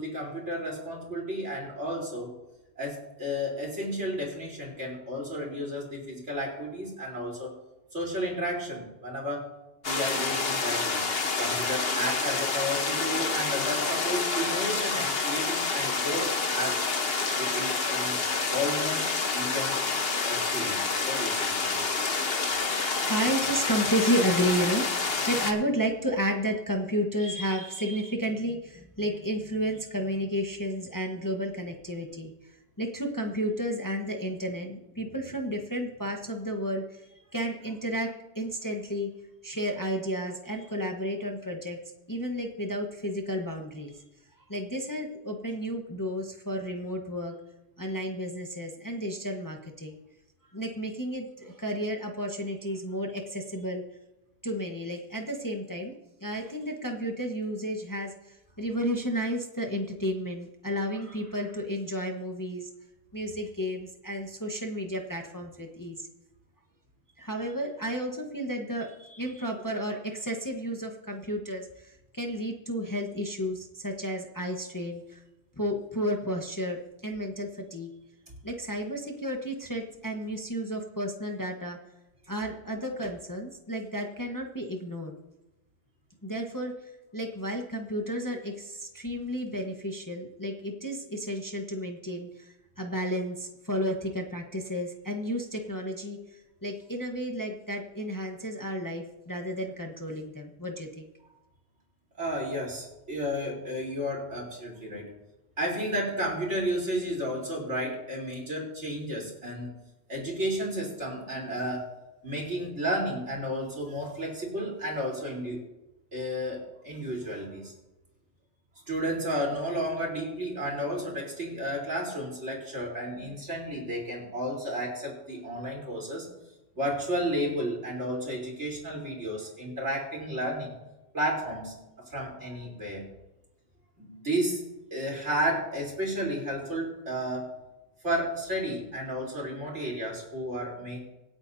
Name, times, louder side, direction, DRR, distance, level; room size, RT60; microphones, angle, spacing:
voice 1, 0.0-2.3 2.8-7.5 7.9-9.5 9.8-11.1 11.4-16.8 17.4-18.2 18.5-19.0 19.3-19.8 20.2-21.9 40.6-40.7 102.2-105.1 105.6-109.7 110.1-111.9 112.2-115.6 116.1-117.7 118.9-126.3 126.7-130.7 131.1-133.0 134.0-134.6 134.9-137.5 138.0-141.1, equal, 65° right, -3 dB, 4.2 m, -32 dB
sound 1, 9.8-25.5, left 4 dB, 50° left, 1.4 m, -28 dB
voice 2, 22.2-32.3 32.8-37.0 37.3-38.1 38.3-39.1 39.4-41.8 42.1-44.0 44.5-47.3 47.8-50.0 50.5-53.8 54.4-55.9 56.2-58.1 58.6-62.7 63.1-66.1 67.2-75.2 75.6-77.9 78.4-81.8 82.3-85.1 86.2-86.7 87.1-96.2 96.6-101.1, equal, 15° left, 1 dB, 1.3 m, -32 dB
26.0 x 8.8 x 2.8 m, 1.0 s
omnidirectional pair, 1.3 m